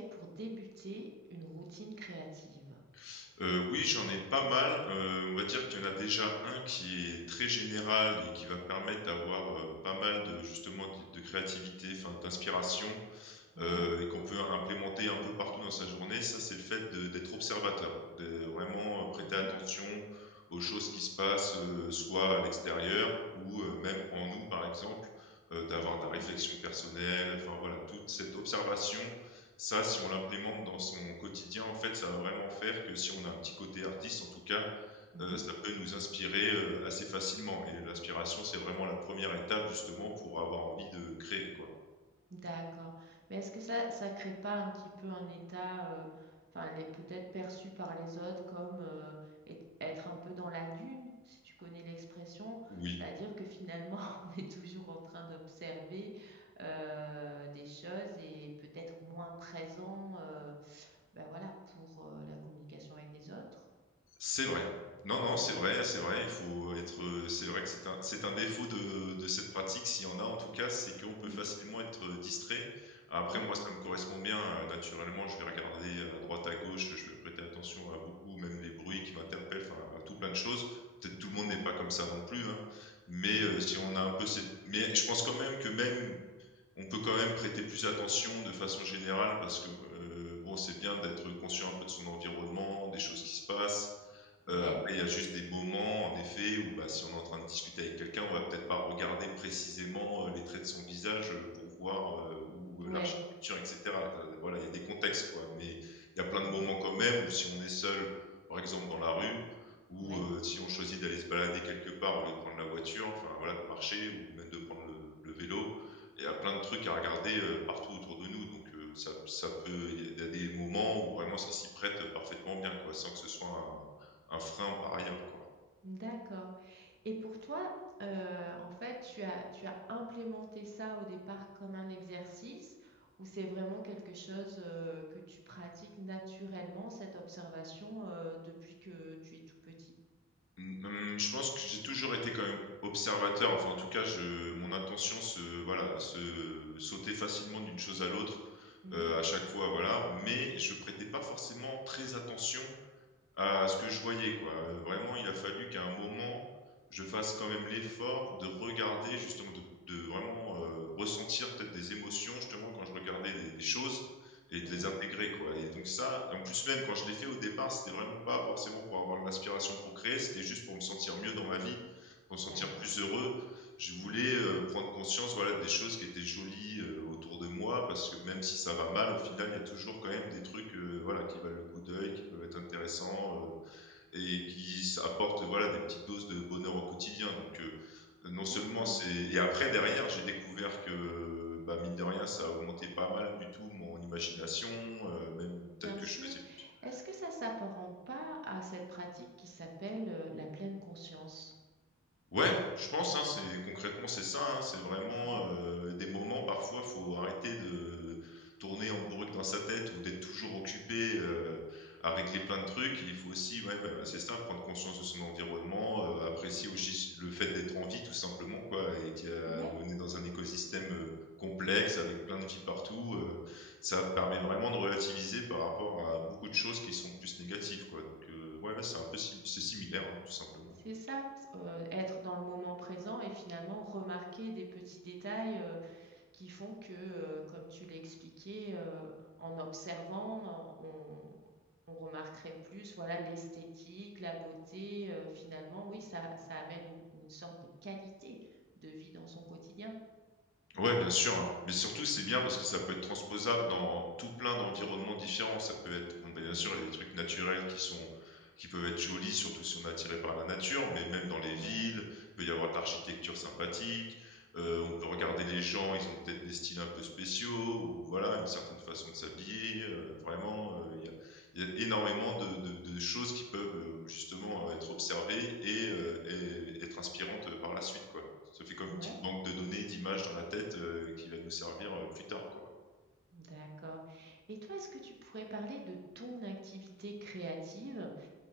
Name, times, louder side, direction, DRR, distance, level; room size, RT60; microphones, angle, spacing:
voice 1, 0.0-2.8 13.5-13.9 19.2-19.5 25.7-26.3 35.1-35.4 42.3-63.6 65.4-65.5 71.2-71.6 73.2-73.5 81.2-81.5 83.4-83.5 94.5-94.9 102.8-103.1 106.4-106.6 110.0-110.2 125.8-127.7 128.0-139.9 148.8-149.1 164.6-164.9 172.4-172.9 174.0-174.3 188.4-189.0 195.8-201.5 205.2-205.4 213.9-214.1 219.5-219.7 230.8-241.3 241.9-247.5 247.8-248.4 248.8-250.0 256.5-256.7 261.5-261.7 264.7-265.0 278.9-279.2 283.3-288.3, right 1 dB, 50° right, 2 dB, 1.0 m, -44 dB
voice 2, 2.9-41.7 52.7-53.0 64.2-64.6 65.0-86.2 86.8-103.1 103.4-108.1 108.5-125.4 140.6-152.7 153.3-156.4 156.9-196.4 202.3-221.1 221.4-230.8 250.7-278.2 278.5-282.6, left 3 dB, 80° left, 3 dB, 1.0 m, -37 dB
6.4 x 4.9 x 4.4 m, 1.3 s
head